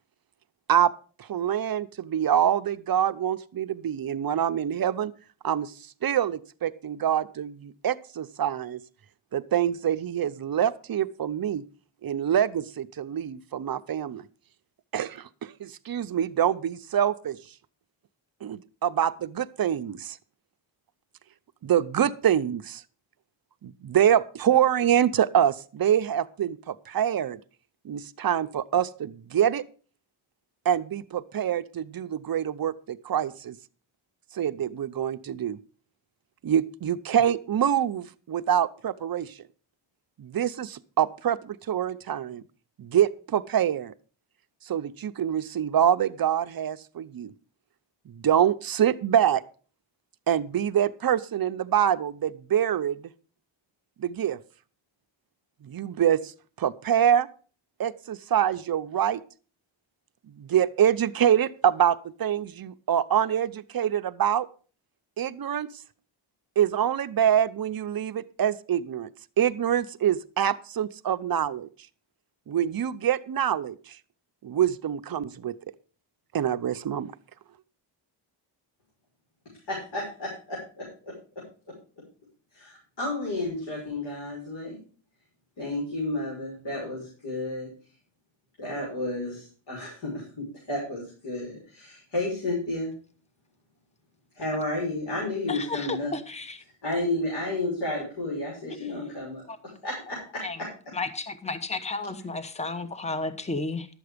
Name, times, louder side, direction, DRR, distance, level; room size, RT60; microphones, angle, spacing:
voice 1, 1.2-5.1 5.4-5.7 6.0-8.8 9.3-11.6 12.0-14.2 14.9-17.4 18.4-20.2 21.6-22.8 23.6-27.4 27.8-29.6 30.6-33.6 34.3-35.6 36.4-39.4 40.2-42.4 42.8-43.9 44.7-47.3 48.1-49.4 50.3-53.1 54.0-54.4 55.6-56.3 56.6-57.3 57.8-59.2 60.4-64.5 65.2-65.7 66.6-69.1 69.4-71.7 72.5-74.0 74.4-75.5 76.3-77.1, right 9 dB, 45° right, 11 dB, 0.7 m, -25 dB
voice 2, 79.7-80.9 82.5-84.8 85.6-87.7 88.6-92.9 94.4-96.1 96.8-99.4 99.8-100.7, left 2 dB, 60° left, -4 dB, 6.1 m, -32 dB
voice 3, 95.5-96.6 99.5-99.6 100.4-100.6 100.9-103.9, left 3 dB, 15° left, 10 dB, 1.1 m, -32 dB
12.0 x 8.0 x 5.0 m, 0.39 s
cardioid pair, 115°, 49 cm